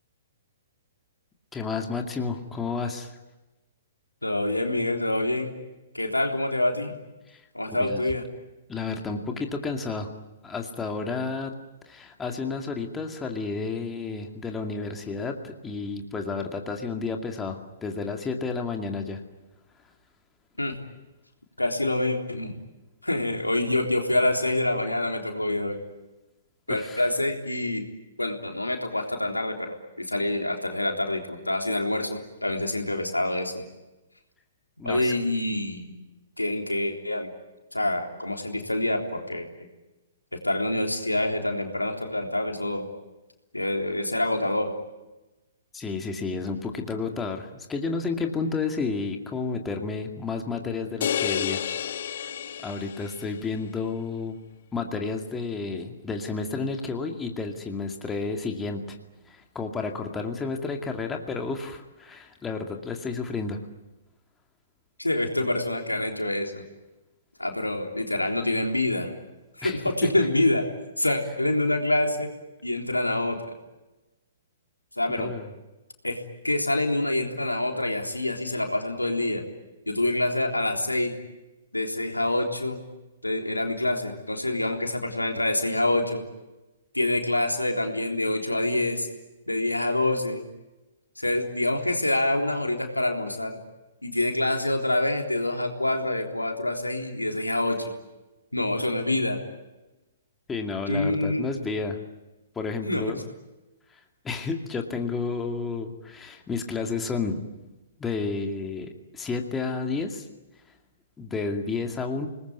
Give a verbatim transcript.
¿Qué más, Máximo? ¿Cómo vas? Todo bien, Miguel, todo bien. ¿Qué tal? ¿Cómo te va a ti? ¿Cómo ha estado tu Pues vida? la verdad, un poquito cansado. Hasta ahora, hace unas horitas salí de, de la universidad y pues la verdad ha sido un día pesado, desde las siete de la mañana ya. Mm, casi lo mismo. Hoy yo, yo fui a las seis de la mañana, me tocó ir hoy. Pero fui a las seis y, bueno, no, no me tocó hasta tan tarde, pero sí salí a las tres de la tarde y como estaba sin almuerzo, a veces se siente pesado eso. No, Oye, es, ¿y qué, en qué, ya, o sea, cómo sentiste el día? Porque estar en la universidad desde tan temprano hasta tan tarde, eso debe ser agotador. sí, sí, sí, es un poquito agotador. Es que yo no sé en qué punto decidí cómo meterme más materias de las que debía. Ahorita estoy viendo materias de, del semestre en el que voy y del semestre siguiente, como para cortar un semestre de carrera, pero uff, la verdad la estoy sufriendo. Sí, he visto personas que han hecho eso. Ah, pero literal no tienen vida. No tienen vida. O sea, salen de una clase y entran a otra. O sea, pero No, es que salen de una y entran a otra y así, así se la pasan todo el día. Yo tuve clase a las seis, de seis a ocho, de- era mi clase. Entonces, digamos que esa persona entra de seis a ocho, tiene clase también de ocho a diez, de diez a doce. Se- digamos que se da unas horitas para almorzar y tiene clase otra vez de dos a cuatro, de cuatro a seis y de seis a ocho. No, eso no es vida. y no, la verdad no es vida. Por No, ejemplo, yo tengo, mis clases son de siete a diez, de diez a uno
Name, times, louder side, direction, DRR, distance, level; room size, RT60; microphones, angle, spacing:
voice 1, 1.5-3.2 7.3-7.4 7.7-8.0 8.7-10.1 10.4-11.5 11.9-19.2 26.7-27.1 34.8-35.1 45.7-51.6 52.1-52.3 52.6-54.4 54.7-59.0 59.3-63.6 69.6-69.8 75.2-75.4 100.5-102.0 102.6-103.2 103.9-107.4 108.0-110.3 111.2-112.3, left 4 dB, 10° left, 3 dB, 2.4 m, -31 dB
voice 2, 4.2-5.5 5.9-6.9 7.5-8.2 20.6-20.7 21.6-22.5 23.0-25.8 26.7-27.8 28.2-33.6 34.8-36.0 36.4-37.3 37.7-39.5 40.3-42.9 43.5-44.7 65.0-66.6 67.4-69.1 69.6-70.6 71.0-72.3 72.6-73.4 75.0-75.3 76.0-79.4 79.9-81.1 81.7-82.8 83.2-86.2 86.9-89.1 89.5-90.4 91.2-93.6 94.0-97.9 98.5-99.4 100.9-101.5 102.9-103.2, left 1 dB, 85° left, 3 dB, 3.6 m, -26 dB
sound 1, 51.0-53.4, left 9 dB, 50° left, 1.2 m, -30 dB
28.5 x 20.0 x 9.5 m, 1.1 s
figure-of-eight pair, 115°, 0 cm